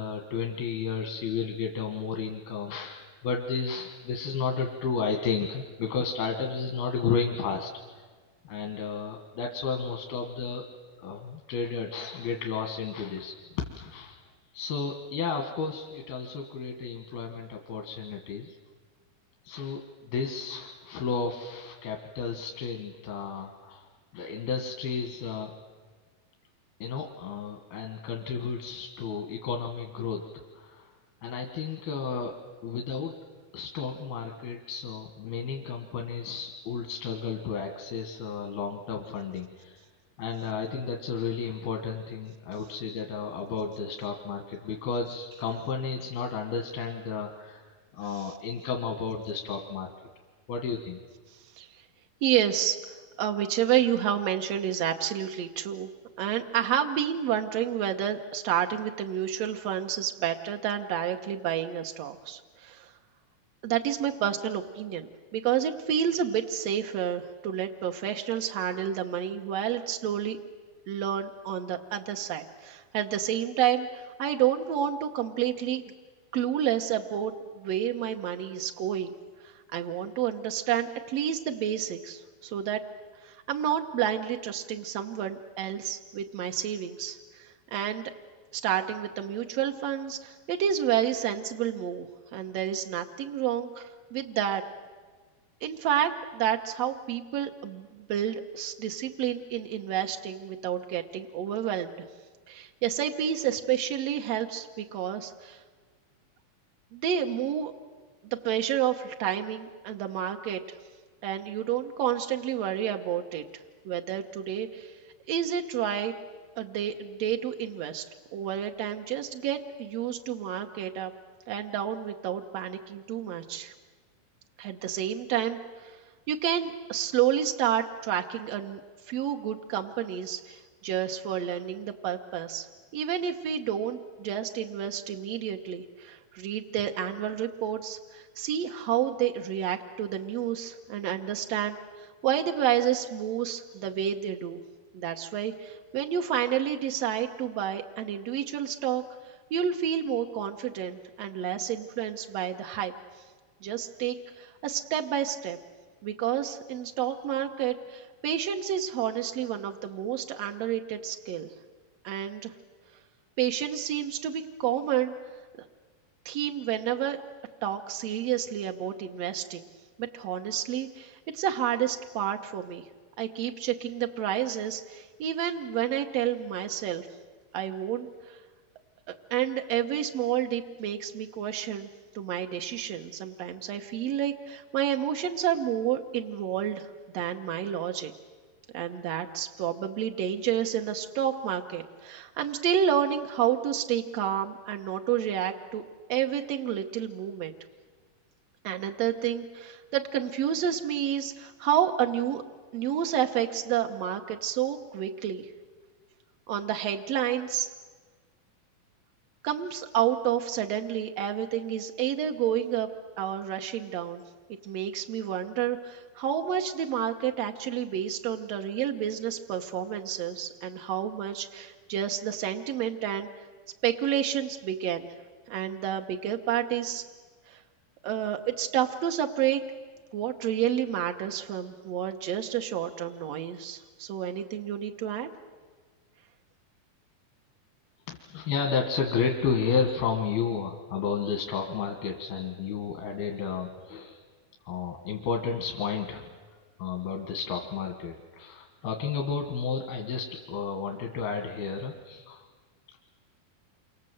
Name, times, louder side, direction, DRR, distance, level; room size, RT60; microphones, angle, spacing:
voice 1, 0.0-8.0 8.4-10.7 11.0-13.4 13.8-14.2 14.5-18.5 19.4-19.8 20.1-23.9 24.1-25.5 26.8-30.3 30.5-30.9 31.2-32.3 32.6-33.2 33.5-39.8 40.2-47.7 47.9-49.9 50.5-51.0 238.1-244.2 244.7-246.3 246.8-252.5, left 5 dB, 85° left, 2 dB, 3.3 m, -32 dB
voice 2, 52.2-52.8 53.2-55.9 56.2-62.9 63.6-70.4 70.9-75.8 76.3-79.1 79.4-82.8 83.2-87.4 87.7-88.1 88.5-92.1 92.3-94.6 95.6-102.0 102.5-105.6 106.9-107.7 108.2-110.6 111.2-113.4 113.8-114.9 115.3-116.1 116.6-118.0 118.3-121.1 121.5-123.7 124.6-126.0 126.3-128.8 129.1-132.7 132.9-144.6 144.9-152.9 153.6-155.6 156.0-161.5 162.0-162.5 163.4-165.1 165.6-165.7 166.2-167.2 167.6-169.7 170.0-172.8 173.2-177.1 177.5-178.4 179.1-181.9 182.1-188.1 188.7-195.8 196.1-197.5 198.6-202.4 202.7-205.5 206.5-207.7 209.4-212.9 213.2-214.2 214.6-223.3 223.8-225.1 225.5-227.0 227.5-227.6 228.0-229.6 230.1-235.3, right 10 dB, 75° right, 4 dB, 1.5 m, -30 dB
28.5 x 25.5 x 7.7 m, 1.5 s
omnidirectional pair, 4.3 m